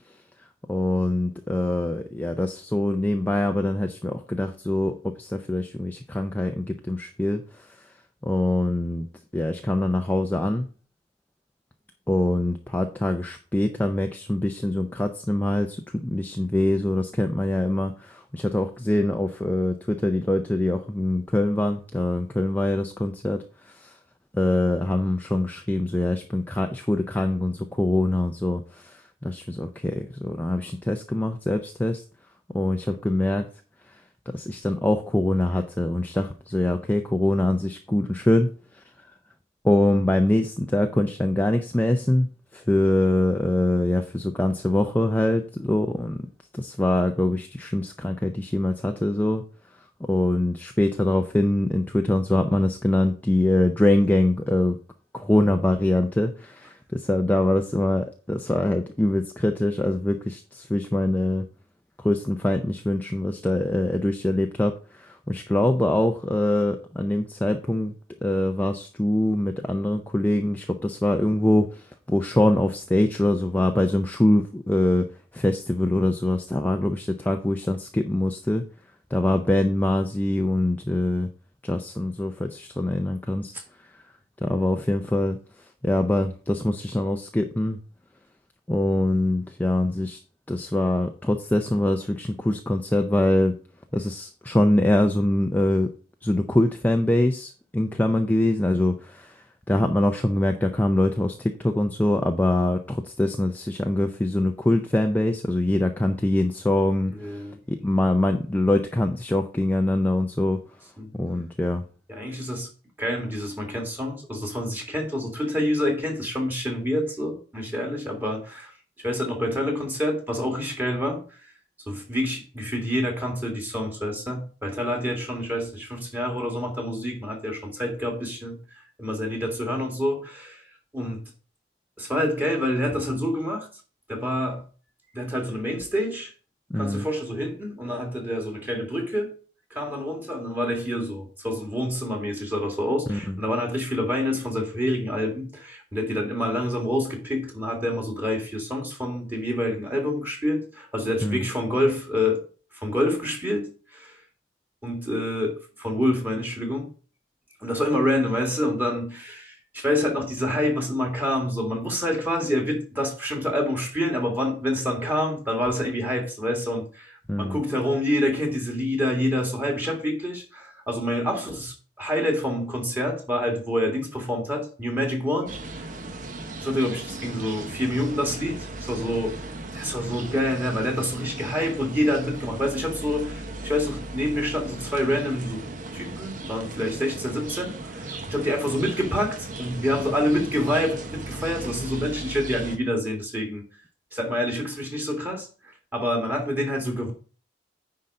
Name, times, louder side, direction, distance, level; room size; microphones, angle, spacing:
voice 1, 0.7-7.8 8.2-9.1 9.3-10.7 12.1-24.0 24.3-32.0 32.5-33.5 33.9-34.0 34.3-38.5 38.7-38.8 39.6-46.2 46.5-49.4 50.0-54.8 55.1-61.5 62.0-67.9 68.2-75.1 75.3-78.6 79.1-81.3 81.6-83.5 84.4-85.4 85.8-87.8 88.7-90.2 90.5-93.6 93.9-95.9 96.2-107.4 107.7-110.6 111.1-111.8 136.7-137.1 143.1-143.4 151.2-151.5 167.3-167.6, left 1 dB, 10° left, 0.5 m, -24 dB
voice 2, 107.1-107.6 111.0-111.1 112.1-112.7 113.0-118.7 119.0-121.4 121.9-128.6 129.0-130.6 130.9-131.2 132.0-133.7 134.1-134.6 135.1-136.3 136.8-139.3 139.7-152.4 152.7-154.2 154.8-156.9 157.6-175.9 176.6-179.4 179.7-185.6 185.9-193.6 194.1-195.5 195.9-197.1, left 1 dB, 10° right, 2.0 m, -27 dB
sound 1, 175.5-192.8, right 2 dB, 45° right, 0.9 m, -37 dB
9.7 x 3.9 x 5.3 m
head